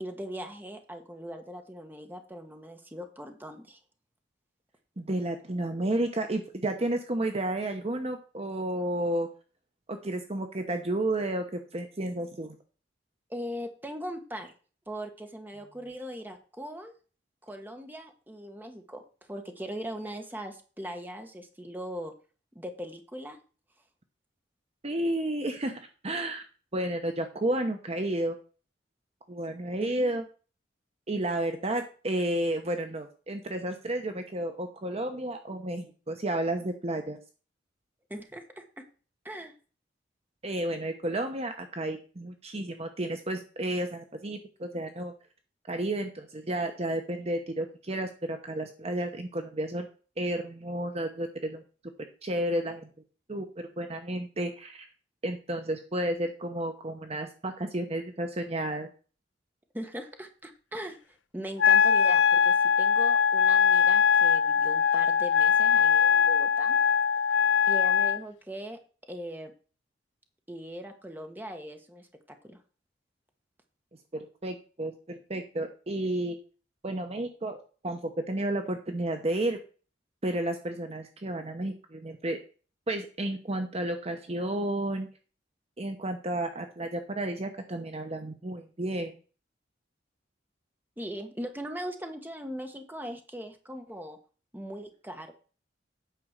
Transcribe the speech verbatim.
ir de viaje a algún lugar de Latinoamérica, pero no me decido por dónde. De Latinoamérica. ¿Y ya tienes como idea de alguno o, o quieres como que te ayude o qué pe- piensas tú? Eh, tengo un par, porque se me había ocurrido ir a Cuba, Colombia y México, porque quiero ir a una de esas playas estilo de película. Sí. Bueno, no, yo a Cuba nunca he ido. Cuba no he ido. Y la verdad, eh, bueno, no, entre esas tres yo me quedo o Colombia o México, si hablas de playas. Eh, bueno, de Colombia, acá hay muchísimo. Tienes pues eh, Océano Pacífico, Océano Caribe, entonces ya, ya depende de ti lo que quieras, pero acá las playas en Colombia son hermosas, los hoteles son súper chéveres, la gente es súper buena gente, entonces puede ser como, como unas vacaciones de esas soñadas. Me encanta la idea, porque sí tengo una amiga que vivió un par de meses ahí en Bogotá y ella me dijo que eh, ir a Colombia es un espectáculo. Es perfecto, es perfecto. Y bueno, México, tampoco he tenido la oportunidad de ir, pero las personas que van a México siempre, pues en cuanto a locación, en cuanto a, a playa paradisíaca, también hablan muy bien. Sí, lo que no me gusta mucho de México es que es como muy caro.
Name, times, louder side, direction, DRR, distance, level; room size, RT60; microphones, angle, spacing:
voice 1, 0.0-3.8 13.3-14.5 14.9-16.9 17.4-19.0 19.3-22.1 22.5-23.4 29.8-30.1 38.1-38.8 39.2-39.5 59.7-61.0 61.3-66.8 67.7-68.8 69.1-69.5 70.5-72.1 72.5-72.6 91.0-94.2 94.5-95.3, equal, 10° right, 5 dB, 1.4 m, -40 dB
voice 2, 5.0-9.3 9.9-12.6 24.8-26.4 26.7-28.4 29.3-30.2 31.1-37.2 40.4-45.1 45.7-49.9 50.2-51.6 52.2-52.9 53.3-54.9 55.2-58.9 74.1-76.4 76.8-79.6 80.2-82.4 82.9-85.1 85.8-89.1, right 1 dB, 35° right, 6 dB, 1.0 m, -32 dB
Wind instrument woodwind instrument, 61.6-68.2, left 7 dB, 75° left, 0.5 m, -22 dB
9.2 x 5.2 x 6.6 m, 0.37 s
head